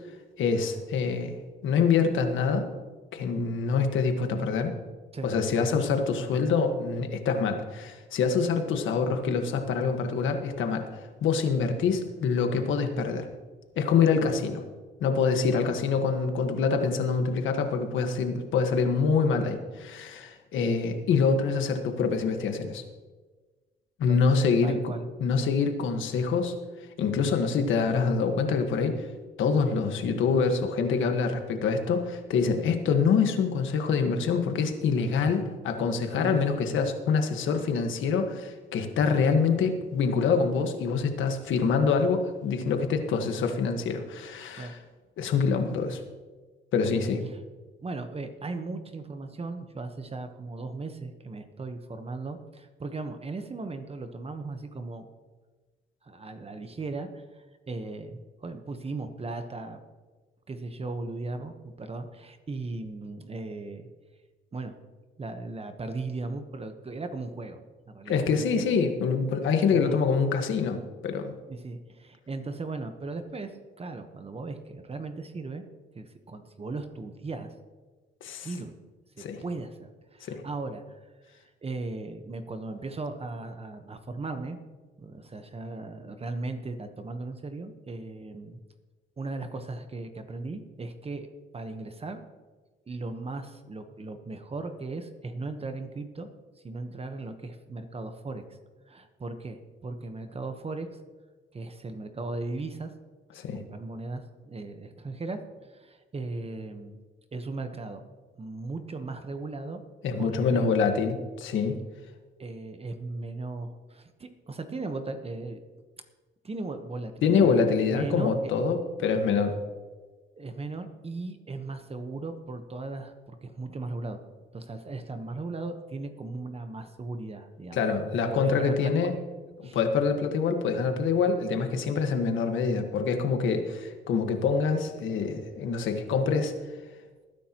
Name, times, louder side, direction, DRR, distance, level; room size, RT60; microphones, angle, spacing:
voice 1, 0.4-1.4 1.6-2.7 3.1-4.7 5.2-10.9 11.2-13.3 13.7-14.6 15.0-22.8 24.0-24.8 25.2-26.5 27.0-29.1 29.4-44.8 45.2-46.0 46.7-47.2 68.1-71.3 78.2-78.5 79.2-79.4 80.3-80.4 103.4-103.6 110.0-111.8 117.2-119.6 127.7-129.1 129.6-136.5, left 5 dB, 75° left, 6 dB, 1.5 m, -25 dB
voice 2, 24.1-25.1 36.2-36.4 44.6-44.7 46.9-47.4 47.8-55.1 56.0-59.8 60.5-63.9 64.5-64.7 65.2-67.6 67.9-68.7 69.7-70.0 71.5-75.6 75.9-77.5 78.3-78.7 79.2-81.0 81.4-84.6 85.0-88.6 89.2-92.2 92.9-96.3 96.6-98.6 98.8-101.0 101.5-102.9 103.3-107.0 107.3-108.0 108.4-109.8 110.2-110.7 112.4-115.6 116.4-118.5 120.4-124.2 124.5-127.8 128.3-129.1 129.6-129.8, right 3 dB, 30° right, 7 dB, 1.1 m, -37 dB
20.0 x 10.0 x 3.0 m, 1.3 s
cardioid pair, 90°, 20 cm